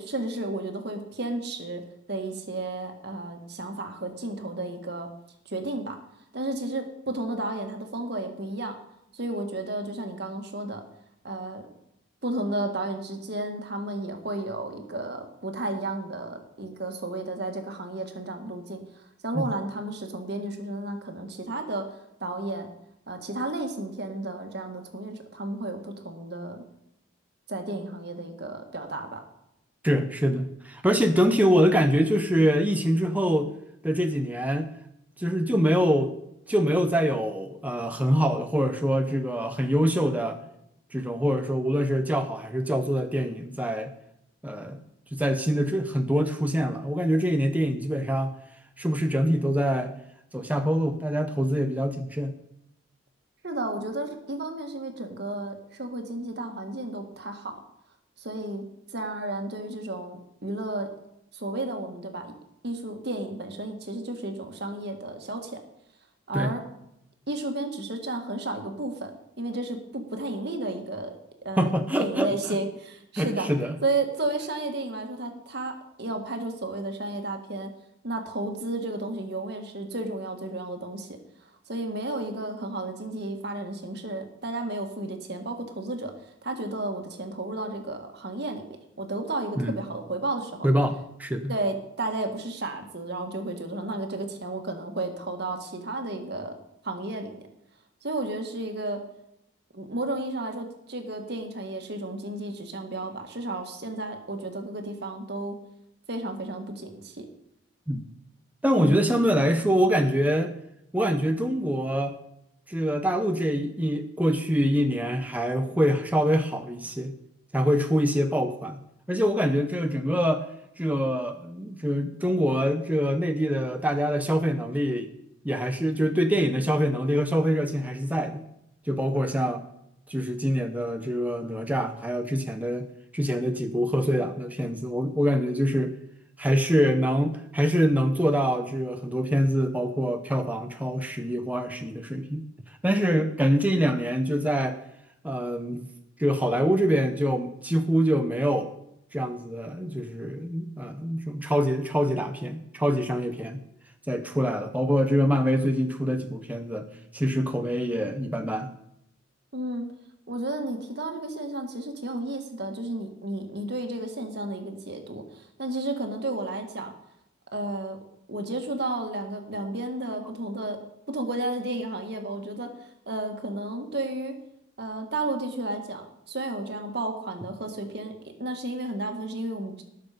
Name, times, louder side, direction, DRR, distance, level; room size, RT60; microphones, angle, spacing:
voice 1, 0.0-1.8 2.1-5.1 5.5-6.0 6.3-8.8 9.1-10.8 11.2-11.6 12.2-21.9 22.2-22.7 23.1-26.6 27.5-29.2 53.4-57.6 58.2-58.6 58.9-60.9 61.3-62.3 62.6-65.6 66.3-66.6 67.3-69.1 69.4-71.1 71.5-71.7 72.0-73.5 73.8-77.7 78.0-81.1 81.7-86.1 86.4-90.7 91.5-96.6 96.8-97.5 98.0-99.0 99.7-105.5 106.1-107.3 108.8-109.0 159.5-159.9 160.3-166.9 167.5-168.0 168.3-170.8 171.1-172.7 173.1-174.3 174.8-178.1 178.4-179.7, right 2 dB, 55° right, 5 dB, 1.7 m, -32 dB
voice 2, 29.8-33.5 33.8-34.7 35.2-36.1 36.5-40.4 40.9-43.9 44.4-44.8 45.1-48.4 48.8-49.9 50.3-52.3 66.3-66.5 71.6-72.4 73.2-73.7 89.6-89.8 90.6-91.5 107.9-108.0 108.6-110.5 110.9-112.2 112.7-117.2 117.5-118.8 119.1-120.4 120.8-125.1 125.4-128.4 128.9-129.6 130.1-132.9 133.1-135.9 136.4-142.4 142.8-144.8 145.2-145.9 146.2-148.7 149.1-153.6 154.1-156.9 157.1-158.7, equal, 10° right, 6 dB, 0.7 m, -25 dB
18.5 x 6.6 x 5.1 m, 0.80 s
head